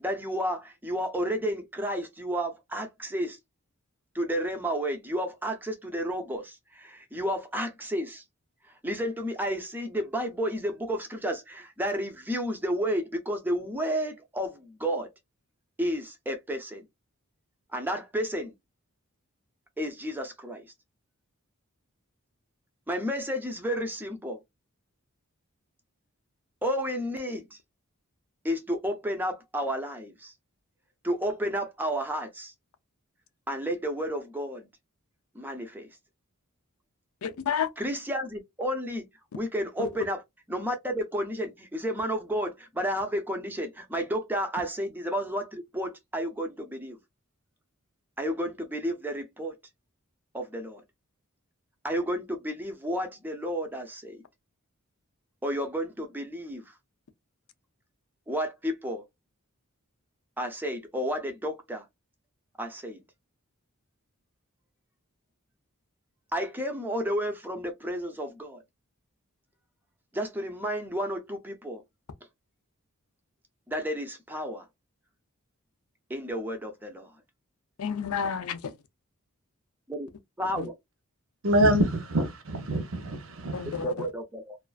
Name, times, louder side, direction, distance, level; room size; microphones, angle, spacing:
voice 1, 0.0-3.4 4.1-8.2 8.8-15.1 15.8-16.8 17.7-18.5 19.8-20.6 22.9-24.4 26.6-27.6 28.4-30.3 31.0-32.5 33.5-34.6 35.4-35.9 37.8-39.0 39.3-40.2 40.5-47.0 48.2-49.5 50.3-50.8 51.8-54.2 55.4-56.6 58.3-59.0 60.4-61.8 62.6-63.0 66.3-68.6 70.1-71.8 73.7-74.6 76.1-77.1 79.9-80.1 80.4-80.7 83.8-84.6, equal, 10° right, 0.4 m, -31 dB
voice 2, 37.2-37.7 39.8-39.9 77.8-78.7 80.6-80.7 83.5-84.1, left 7 dB, 80° left, 0.5 m, -30 dB
voice 3, 81.4-83.6, right 1 dB, 65° right, 0.7 m, -25 dB
2.4 x 2.3 x 2.3 m
head